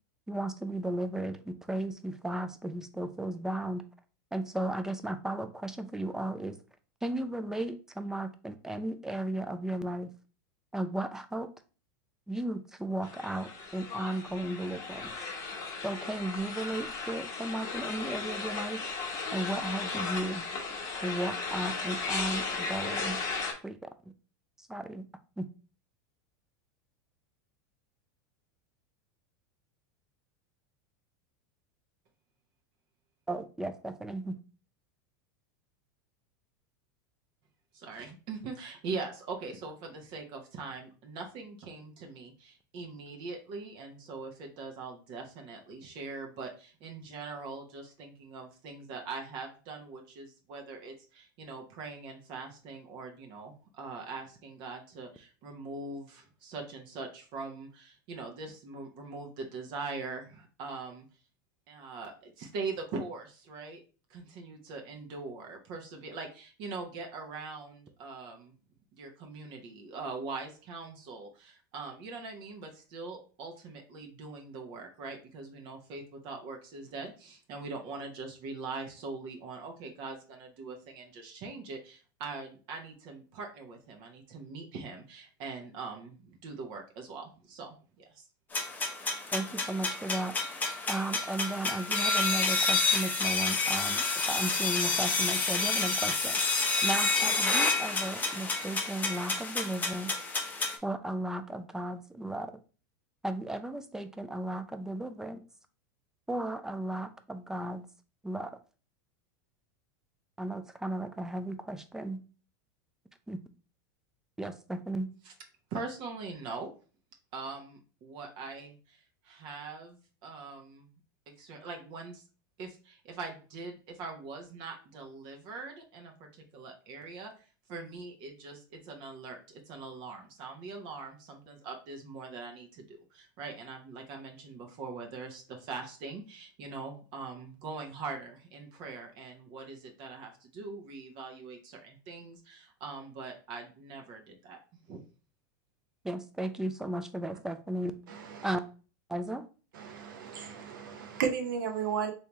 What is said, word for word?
He wants to be delivered. He prays, he fasts, but he still feels bound. And so I guess my follow-up question for you all is, can you relate to Mark in any area of your life? And what helped you to walk out in ongoing deliverance? So can you relate to, to Mark in any area of your life? And what helped you to walk out in ongoing freedom? Sorry. Oh, yes, Stephanie. Sorry. Yes. Okay. So for the sake of time, nothing came to me immediately. And so if it does, I'll definitely share. But in general, just thinking of things that I have done, which is whether it's, you know, praying and fasting or, you know, uh, asking God to remove such and such from, you know, this, m- remove the desire, um, uh, stay the course, right? Continue to endure, persevere, like, you know, get around um your community, uh wise counsel, um you know what I mean, but still ultimately doing the work, right? Because we know faith without works is dead, and we don't want to just rely solely on, okay, God's gonna do a thing and just change it. I i need to partner with him, I need to meet him and um do the work as well. So yes. Thank you so much for that. Um, and then I do have another question if no one, um, if I'm seeing the question like that. I do have another question. Now, have you ever mistaken lack of deliverance for a lack of God's love? Have you ever mistaken a lack of deliverance for a lack of God's love? I know it's kind of like a heavy question. Yes, Stephanie. Personally, no. Um, what I have um experienced, like once, if if I did, if I was not delivered in a particular area, for me, it just, it's an alert, it's an alarm. Sound the alarm, something's up, there's more that I need to do, right? And I'm, like I mentioned before, whether it's the fasting, you know, um, going harder in prayer, and what is it that I have to do, reevaluate certain things, um, but I never did that. Yes, thank you so much for that, Stephanie. Um, Liza? Good evening, everyone.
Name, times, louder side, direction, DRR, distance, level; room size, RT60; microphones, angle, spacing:
voice 1, 0.3-3.9 4.3-6.6 7.0-10.1 10.7-11.5 12.3-15.1 15.8-18.8 19.3-20.5 21.0-23.2 23.6-23.8 24.6-25.1 25.4-25.5 33.3-34.4 89.3-90.4 90.9-96.4 96.8-100.1 100.8-102.5 103.2-105.4 106.3-107.9 108.2-108.6 110.4-112.2 113.3-113.4 114.4-115.1 146.0-147.9 148.4-148.6 149.1-149.5, right 1 dB, 5° right, 9 dB, 0.3 m, -35 dB
sound 1, 13.0-23.5, left 4 dB, 35° left, 1.0 m, -36 dB
voice 2, 37.7-61.1 61.7-63.8 64.1-68.5 68.9-88.2 115.2-115.3 115.7-116.7 117.3-120.9 121.3-122.2 122.6-127.4 127.7-144.6 144.9-145.0, right 4 dB, 50° right, 2 dB, 0.9 m, -42 dB
sound 2, 88.5-100.8, left 3 dB, 15° left, 0.7 m, -29 dB
voice 3, 148.1-148.4 149.7-152.1, right 7 dB, 85° right, 7 dB, 0.7 m, -34 dB
3.4 x 2.7 x 2.9 m, 0.36 s
supercardioid pair, 125°, 11 cm